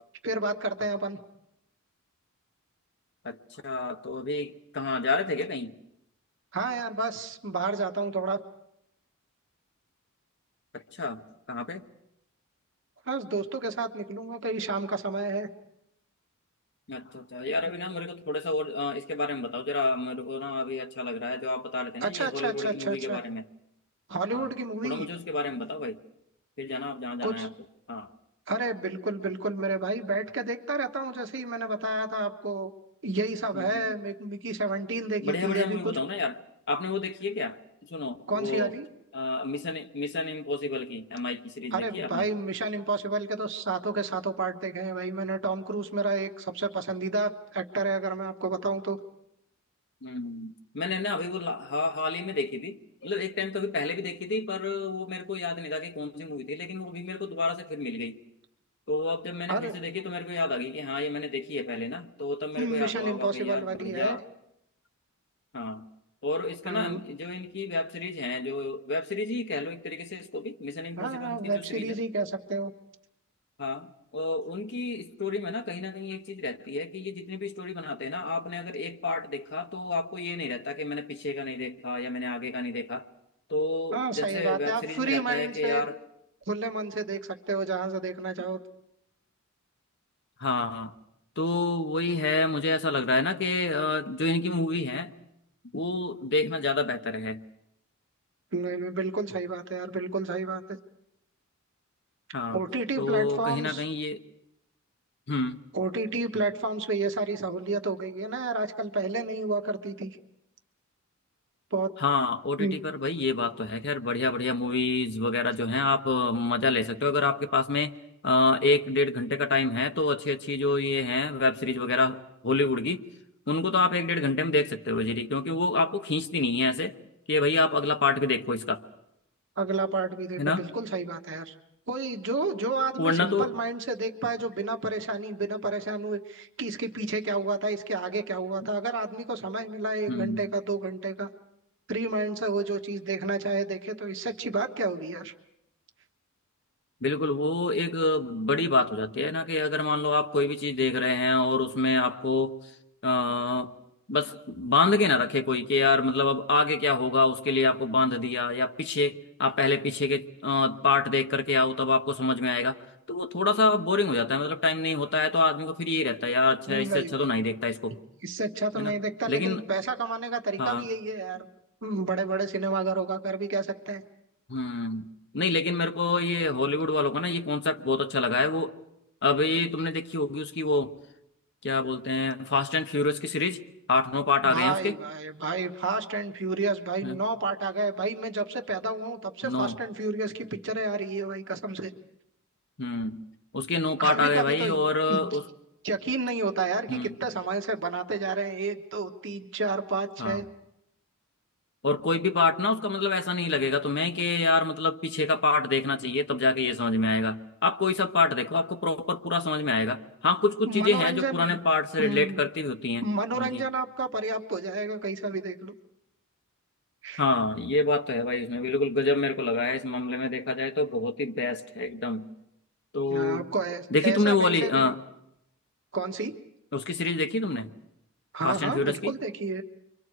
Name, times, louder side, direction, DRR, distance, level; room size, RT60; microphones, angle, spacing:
voice 1, 0.2-1.2 6.5-8.4 13.1-15.5 22.0-23.2 24.1-25.1 27.2-27.5 28.5-32.7 33.0-36.0 38.3-38.9 41.7-49.0 59.5-59.7 62.5-64.2 66.6-67.0 71.0-72.7 83.9-85.8 86.5-88.6 98.5-100.6 102.5-103.8 105.7-110.2 111.7-111.9 112.6-112.8 129.6-131.5 131.9-141.3 141.9-145.3 166.7-167.3 168.2-171.5 171.8-174.0 184.4-191.9 194.0-195.3 195.8-200.4 210.6-211.6 212.0-212.4 213.0-215.7 217.0-217.2 223.1-224.9 225.9-226.3 228.3-229.6, right 3 dB, 60° right, 5 dB, 1.4 m, -30 dB
voice 2, 3.6-5.7 10.7-11.2 11.5-11.8 16.9-23.4 24.3-24.5 24.8-26.0 26.6-27.5 27.9-28.1 33.5-33.9 35.2-36.3 36.7-37.6 37.9-38.7 39.1-42.3 50.0-58.2 58.9-64.2 65.5-65.9 66.2-72.0 73.6-73.9 74.1-83.0 83.5-86.0 90.4-90.9 91.4-95.1 95.7-97.4 102.3-102.6 103.0-104.2 105.3-105.6 112.0-117.9 118.2-123.0 123.5-126.9 127.3-128.8 130.4-130.7 133.0-133.5 140.1-140.4 147.0-152.5 153.0-153.7 154.1-162.8 163.1-168.0 168.8-168.9 169.3-169.6 170.6-170.9 174.5-175.1 175.3-178.7 179.2-180.9 181.6-183.6 183.9-185.0 187.0-187.2 189.4-189.8 192.8-193.2 193.5-195.4 196.9-197.1 200.2-200.4 201.8-213.0 213.3-213.6 217.2-222.3 222.9-223.4 223.9-225.0 226.7-227.7 228.4-229.1, left 3 dB, 55° left, 9 dB, 1.1 m, -27 dB
29.5 x 24.0 x 4.8 m, 0.79 s
head